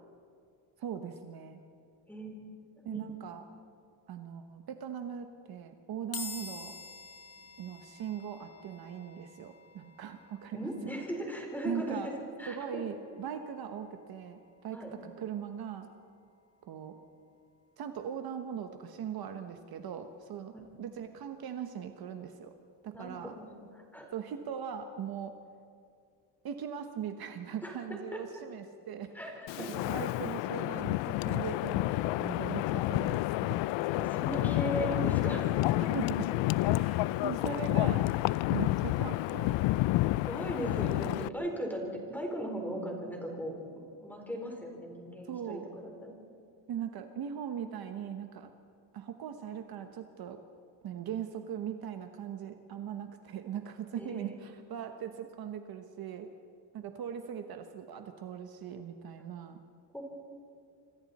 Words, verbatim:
そうですね。えー、で、なんか、あの、ベトナムって横断歩道の信号合ってないんですよ。なんか、わかります？どういうことですか？すごいバイクが多くて、バイクとか車が、こう、ちゃんと横断歩道とか信号あるんですけど、そう別に関係なしに来るんですよ。だから、そう人はもう、行きますみたいな感じを示して、バイクだってバイクの方が多かったらなんかこう負けますよね、人間一人とかだったら。でなんか日本みたいになんか歩行者いるからちょっと何減速みたいな感じあんまなくて、なんか普通にバーって突っ込んでくるし、なんか通り過ぎたらすぐバーって通るしみたいな。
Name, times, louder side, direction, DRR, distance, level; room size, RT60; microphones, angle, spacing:
voice 1, 0.8-1.6 2.8-3.4 4.1-6.7 7.6-10.6 11.6-12.1 12.5-15.9 16.6-17.0 17.8-20.5 20.8-22.5 22.8-23.3 24.1-25.3 26.4-29.1 29.6-33.6 35.9-36.3 36.7-38.1 38.5-39.6 45.2-45.7 46.7-48.5 48.9-50.4 50.8-56.3 56.7-59.6, right 8 dB, 55° right, 6 dB, 1.2 m, -40 dB
voice 2, 2.8-3.3 10.5-12.1 12.4-12.8 14.7-14.9 22.9-23.5 23.7-24.1 27.6-28.2 29.1-29.7 33.8-35.5 35.8-35.9 37.4-37.5 40.3-43.6 44.0-46.2 54.0-54.3 59.9-60.0, right 1 dB, 5° left, 0 dB, 4.1 m, -38 dB
sound 1, 6.1-19.5, left 5 dB, 30° left, 1.5 m, -51 dB
Wind, 29.5-41.3, left 18 dB, 80° left, 0.5 m, -30 dB
27.5 x 25.0 x 4.3 m, 2.4 s
cardioid pair, 150°, 44 cm